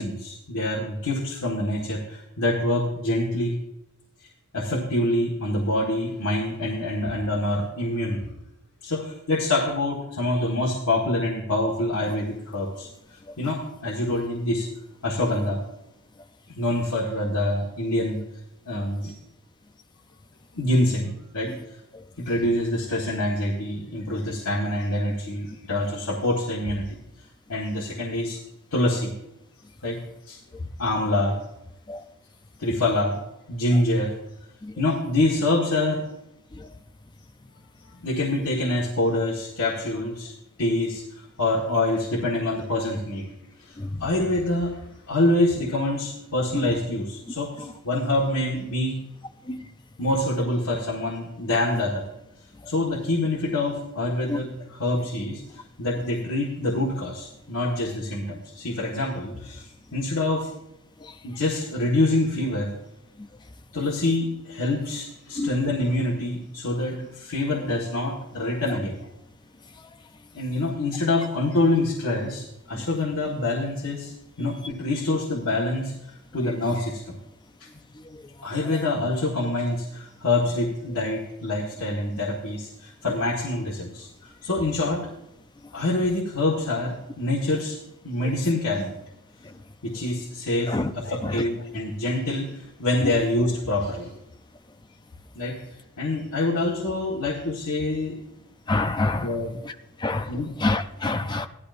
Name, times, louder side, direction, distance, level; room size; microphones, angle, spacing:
voice 1, 0.0-3.5 4.2-4.3 4.5-8.3 8.8-12.9 13.4-14.7 15.0-15.6 16.5-18.2 18.6-19.2 20.5-21.5 22.2-27.0 27.5-28.4 28.7-29.1 29.8-30.0 30.3-30.4 30.8-31.4 32.6-33.2 33.5-34.2 34.8-36.0 38.0-40.3 40.6-43.3 43.6-44.8 45.1-48.9 50.0-52.1 52.6-60.5 61.2-62.7 63.7-69.1 70.3-75.9 76.3-77.2 77.6-77.7 78.4-85.1 85.7-87.8 88.0-89.0 89.8-94.1 95.3-95.6 96.0-98.2 99.2-99.6 100.3-100.5, left 2 dB, 75° left, 1.7 m, -26 dB
voice 2, 98.7-99.3 100.0-100.3 100.6-101.5, left 2 dB, 20° left, 0.5 m, -25 dB
16.0 x 11.5 x 2.6 m
head